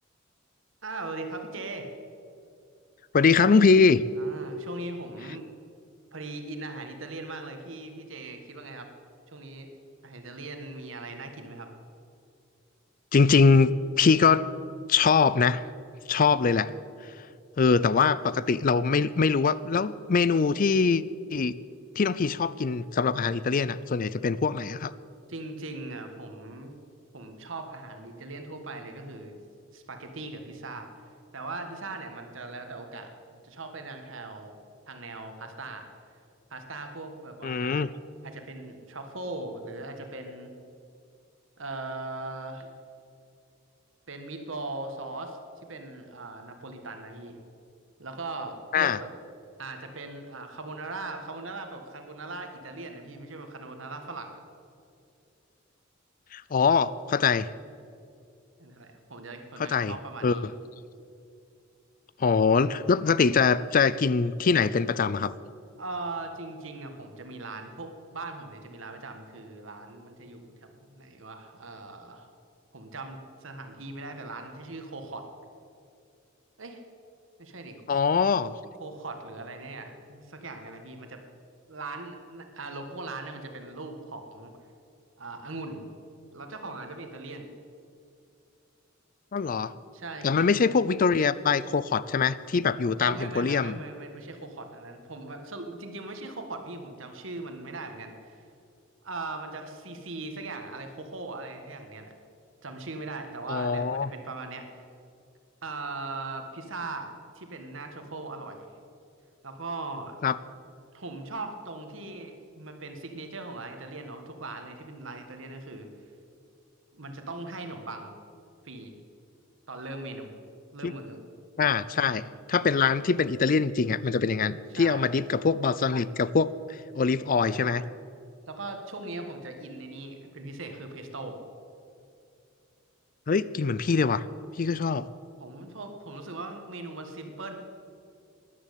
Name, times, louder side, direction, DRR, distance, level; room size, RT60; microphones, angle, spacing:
voice 1, 0.8-1.9 4.2-5.4 6.1-8.9 9.3-9.7 10.0-11.7 25.3-26.7 27.1-29.3 29.7-30.9 31.3-34.5 34.9-35.8 36.5-37.9 38.2-40.5 41.6-42.7 44.1-45.4 45.7-47.4 48.0-49.1 49.6-54.3 58.6-60.4 65.8-72.3 72.7-75.3 76.6-76.8 77.4-77.8 78.8-81.2 81.7-84.5 85.2-85.8 86.3-87.5 89.9-90.5 93.0-98.4 99.0-102.0 102.6-104.8 105.6-108.7 109.4-110.1 110.9-115.9 116.9-118.1 118.6-118.9 119.7-120.3 120.7-121.2 124.7-125.1 127.6-127.8 128.5-131.4 135.4-137.6, right 2 dB, 70° right, 6 dB, 1.7 m, -39 dB
voice 2, 3.1-4.0 13.1-14.5 14.9-15.6 16.1-16.7 17.6-21.0 21.3-21.5 22.0-24.9 37.4-37.9 48.7-49.0 56.3-57.5 59.6-60.0 60.2-60.5 62.2-65.3 77.9-78.6 89.3-89.7 90.2-93.8 103.5-104.1 110.2-110.4 120.8-120.9 121.6-127.8 133.3-134.2 134.6-135.1, left 5 dB, 45° left, 18 dB, 0.4 m, -23 dB
13.0 x 11.0 x 8.4 m, 2.5 s
head